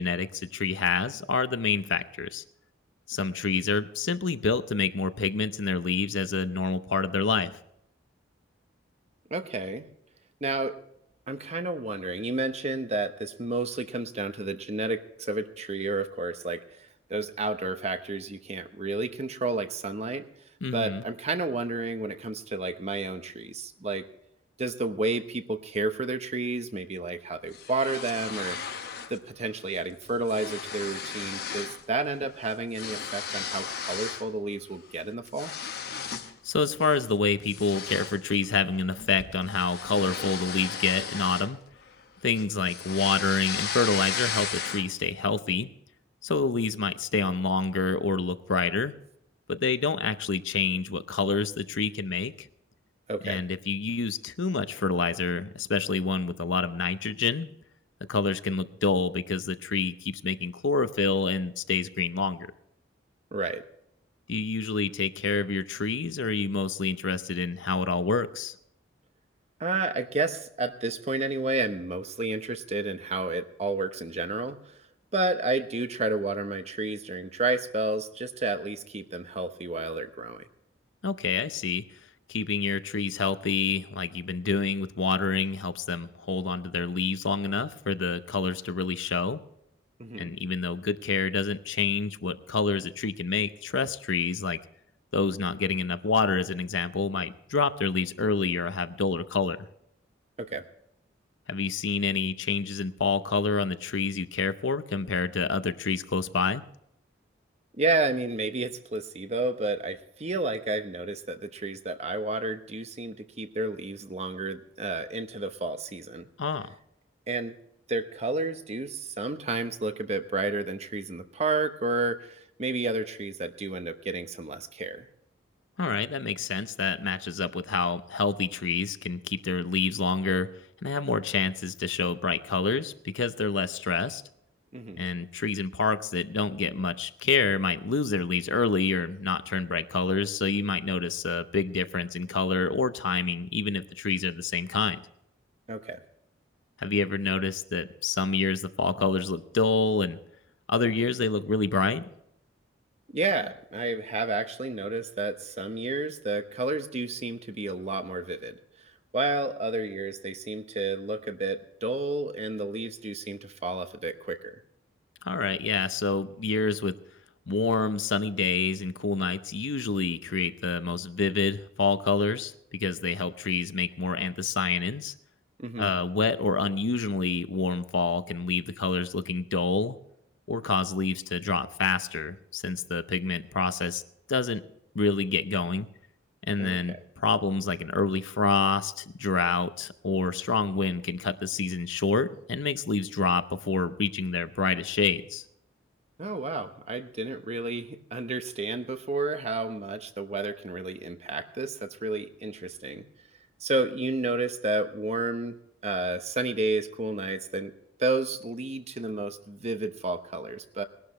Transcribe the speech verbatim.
genetics a tree has are the main factors. Some trees are simply built to make more pigments in their leaves as a normal part of their life. Okay. Now, I'm kind of wondering, you mentioned that this mostly comes down to the genetics of a tree, or of course, like those outdoor factors you can't really control, like sunlight. But Hmm. I'm kind of wondering when it comes to like my own trees, like, does the way people care for their trees, maybe like how they water them or the potentially adding fertilizer to their routine, does that end up having any effect on how colorful the leaves will get in the fall? So, as far as the way people care for trees having an effect on how colorful the leaves get in autumn, things like watering and fertilizer help a tree stay healthy, so the leaves might stay on longer or look brighter, but they don't actually change what colors the tree can make. Okay. And if you use too much fertilizer, especially one with a lot of nitrogen, the colors can look dull because the tree keeps making chlorophyll and stays green longer. Right. Do you usually take care of your trees, or are you mostly interested in how it all works? Uh, I guess at this point, anyway, I'm mostly interested in how it all works in general, but I do try to water my trees during dry spells just to at least keep them healthy while they're growing. Okay, I see. Keeping your trees healthy, like you've been doing with watering, helps them hold onto their leaves long enough for the colors to really show. And Hmm. even though good care doesn't change what colors a tree can make, trust trees, like those not getting enough water as an example, might drop their leaves early or have duller color. Okay. Have you seen any changes in fall color on the trees you care for compared to other trees close by? Yeah, I mean, maybe it's placebo, but I feel like I've noticed that the trees that I water do seem to keep their leaves longer uh, into the fall season. Ah, And their colors do sometimes look a bit brighter than trees in the park or maybe other trees that do end up getting some less care. all right, that makes sense. That matches up with how healthy trees can keep their leaves longer and have more chances to show bright colors because they're less stressed. Hmm. And trees in parks that don't get much care might lose their leaves early or not turn bright colors, so you might notice a big difference in color or timing, even if the trees are the same kind. Okay. Have you ever noticed that some years the fall colors look dull and other years they look really bright? Yeah, I have actually noticed that some years the colors do seem to be a lot more vivid, while other years they seem to look a bit dull and the leaves do seem to fall off a bit quicker. All right, yeah, so years with warm, sunny days and cool nights usually create the most vivid fall colors because they help trees make more anthocyanins. Hmm. Uh, wet or unusually warm fall can leave the colors looking dull or cause leaves to drop faster since the pigment process doesn't really get going. And then Okay. problems like an early frost, drought, or strong wind can cut the season short and makes leaves drop before reaching their brightest shades. Oh, wow. I didn't really understand before how much the weather can really impact this. That's really interesting. So, you notice that warm, uh, sunny days, cool nights, then those lead to the most vivid fall colors. But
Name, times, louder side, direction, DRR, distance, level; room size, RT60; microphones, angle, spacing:
voice 1, 0.0-2.4 3.1-7.6 20.6-21.0 36.4-41.6 42.2-45.7 46.2-48.9 49.5-52.5 53.2-57.5 58.1-62.5 64.3-68.5 81.0-81.8 82.3-89.4 90.2-94.6 95.1-99.6 101.5-106.6 116.4-116.8 125.8-130.5 130.8-134.2 135.0-145.0 146.8-150.2 150.7-152.0 165.2-166.9 167.5-175.1 175.8-180.0 180.5-184.0 184.3-184.6 184.9-185.9 186.5-195.4, left 4 dB, 85° left, 13 dB, 0.7 m, -27 dB
voice 2, 9.3-9.9 10.4-10.8 11.3-20.3 20.7-24.1 24.6-28.8 29.1-35.5 53.1-53.4 63.3-63.6 69.6-74.7 75.1-80.4 90.0-90.3 100.4-100.7 107.7-116.3 117.3-117.6 117.9-125.1 134.7-135.0 145.7-146.0 153.1-158.6 159.1-164.6 175.6-175.9 186.6-187.0 196.2-203.1 203.6-205.5 205.8-207.7 208.0-210.8, right 2 dB, 35° right, 10 dB, 0.9 m, -31 dB
sound 1, 27.5-29.2 29.5-29.8 30.0-31.8 32.1-34.3 34.7-36.4 36.8-37.0 37.5-42.0 42.3-45.1, left 7 dB, 55° left, 1.0 m, -35 dB
20.5 x 11.5 x 3.2 m, 0.76 s
head